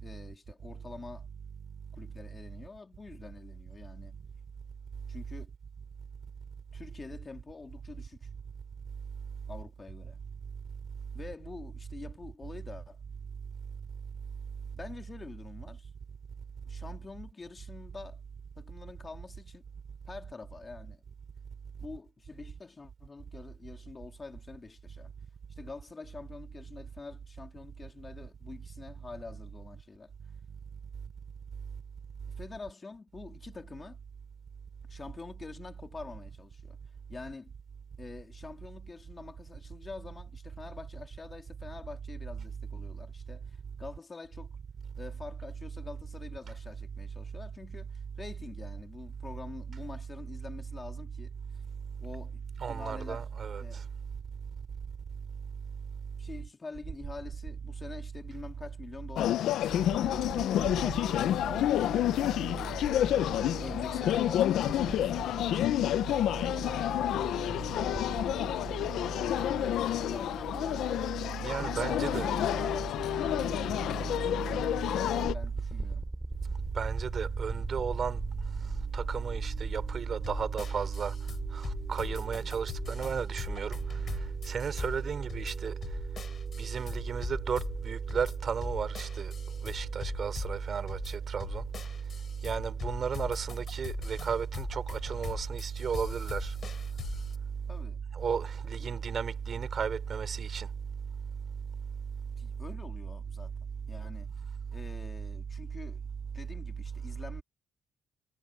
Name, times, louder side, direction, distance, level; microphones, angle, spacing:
voice 1, 0.0-1.3 1.9-4.2 5.1-5.5 6.7-8.3 9.5-10.2 11.1-13.0 14.7-15.9 16.6-18.2 18.6-19.6 20.1-21.0 21.8-25.1 25.6-30.1 32.4-34.0 34.9-36.8 37.1-37.5 38.0-44.5 45.0-51.3 52.0-53.3 53.6-53.9 56.2-62.0 63.6-65.6 66.5-68.0 68.5-68.9 69.3-71.0 71.6-74.7 75.3-76.1 97.7-98.0 98.8-99.1 102.4-103.5 103.9-104.3 104.7-106.1 106.3-107.4, left 3 dB, 30° left, 2.8 m, -46 dB
voice 2, 52.6-53.6 71.4-72.3 76.7-78.2 78.9-81.1 81.5-83.8 84.4-85.7 86.6-89.3 89.6-91.6 92.4-96.5 98.1-100.7, right 6 dB, 50° right, 4.4 m, -33 dB
Mixture of megaphone loop sound in chinese street (Songpan), 59.2-75.3, left 12 dB, 80° left, 1.0 m, -29 dB
sound 1, 75.2-92.1, right 1 dB, 10° right, 6.8 m, -42 dB
sound 2, 80.2-97.4, left 6 dB, 45° left, 8.0 m, -41 dB
cardioid pair, 90°, 0 cm